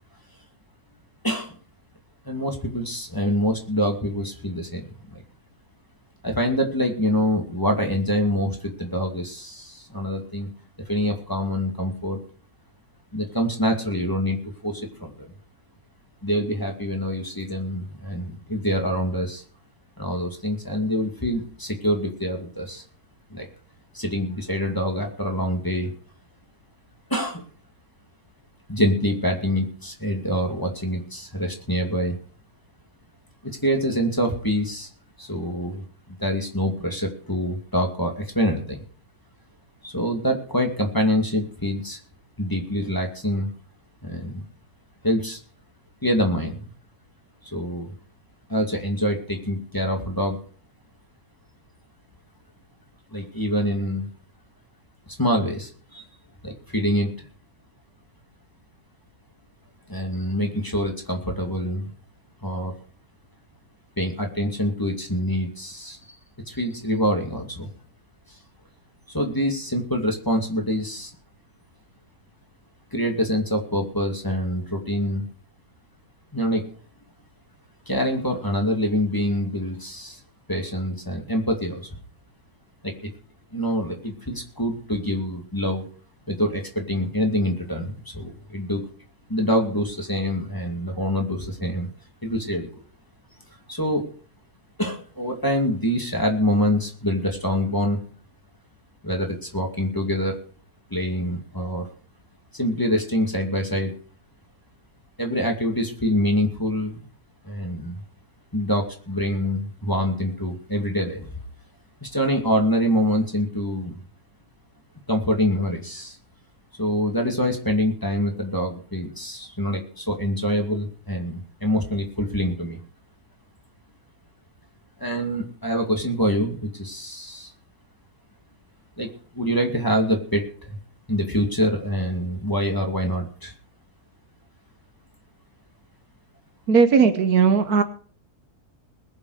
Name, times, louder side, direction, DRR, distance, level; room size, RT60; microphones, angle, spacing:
voice 1, 1.2-1.6 2.2-5.2 6.2-10.5 10.9-12.2 13.1-15.3 16.2-19.4 20.0-22.8 23.3-23.5 23.9-25.9 27.1-27.5 28.7-32.2 33.4-34.9 35.2-38.8 39.8-42.0 42.4-43.5 44.0-44.4 45.0-45.4 46.0-46.7 47.4-47.9 48.5-50.4 53.1-54.1 55.1-56.1 56.4-57.3 59.9-61.9 62.4-62.7 64.0-66.2 66.5-67.7 68.3-68.4 69.1-71.1 72.9-75.2 76.3-76.6 77.9-80.2 80.5-82.0 82.8-83.1 83.5-85.8 86.3-88.8 89.3-91.9 92.2-92.7 93.7-94.0 94.8-98.0 99.0-100.4 100.9-101.9 102.5-103.9 105.2-107.0 107.4-108.0 108.5-111.3 112.0-114.0 115.1-116.2 116.8-122.8 125.0-127.5 129.0-129.1 129.3-130.8 131.1-133.5, equal, 15° left, 2 dB, 2.4 m, -25 dB
voice 2, 136.7-137.8, right 5 dB, 70° right, 10 dB, 1.5 m, -17 dB
21.0 x 7.5 x 5.0 m, 0.43 s
omnidirectional pair, 1.7 m